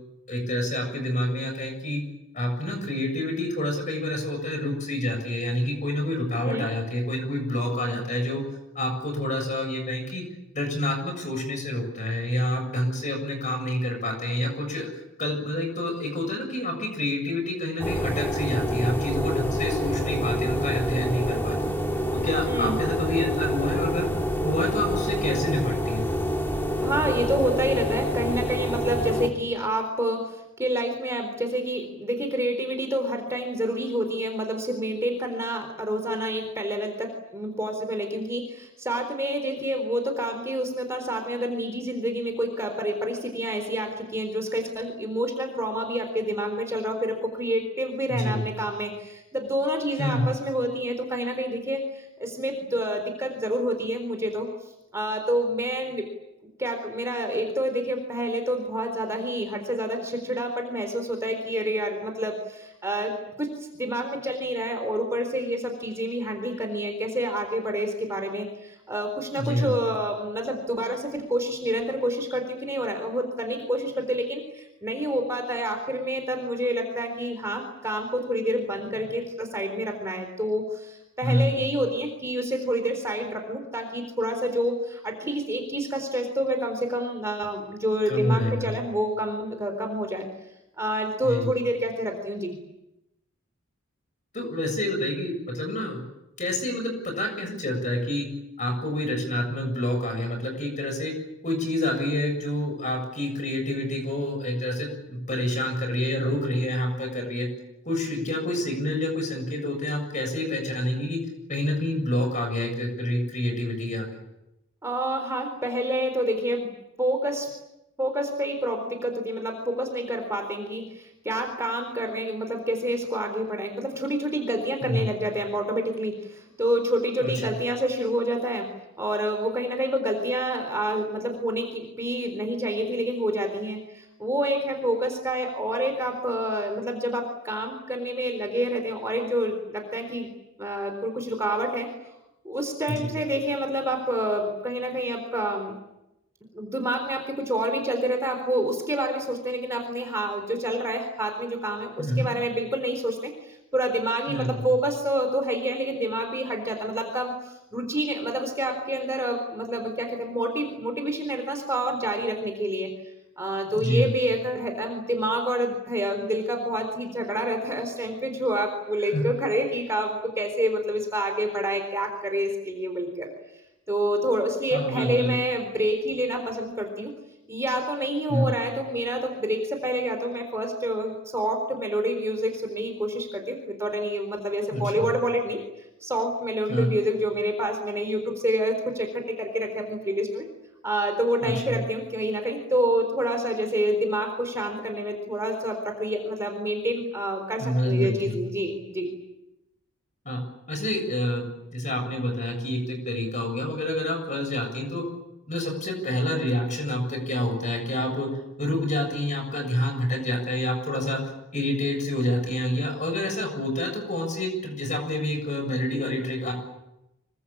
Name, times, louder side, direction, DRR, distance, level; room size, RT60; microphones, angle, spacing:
voice 1, 0.3-2.0 2.3-8.4 8.8-10.2 10.5-14.9 15.2-21.7 22.1-24.1 24.4-26.1 48.1-48.4 50.0-50.3 69.4-69.7 81.2-81.6 88.1-88.8 91.2-91.5 94.3-96.0 96.4-98.3 98.6-101.1 101.4-107.5 107.9-111.2 111.5-114.1 124.8-125.1 127.2-127.5 143.0-143.1 152.0-152.3 154.3-154.7 163.7-164.1 169.1-169.2 174.7-175.3 178.3-178.5 184.7-185.1 186.7-186.9 191.4-191.8 197.6-198.5 200.3-200.4 200.7-201.5 201.7-205.0 205.5-208.3 208.6-211.2 211.5-216.5, left 1 dB, 35° left, 6 dB, 7.4 m, -28 dB
sound 1, 17.8-29.3, equal, 10° left, 2.7 m, -27 dB
voice 2, 22.4-22.8 26.8-54.5 54.9-56.0 56.6-63.5 63.8-90.3 90.8-92.6 114.8-116.7 117.0-117.5 118.0-128.7 129.0-140.3 140.6-141.9 142.4-145.8 146.5-162.9 163.4-173.3 173.9-177.1 177.5-185.6 186.0-190.5 190.8-199.1, equal, 15° right, 4 dB, 4.0 m, -28 dB
26.5 x 24.0 x 8.7 m, 0.90 s
head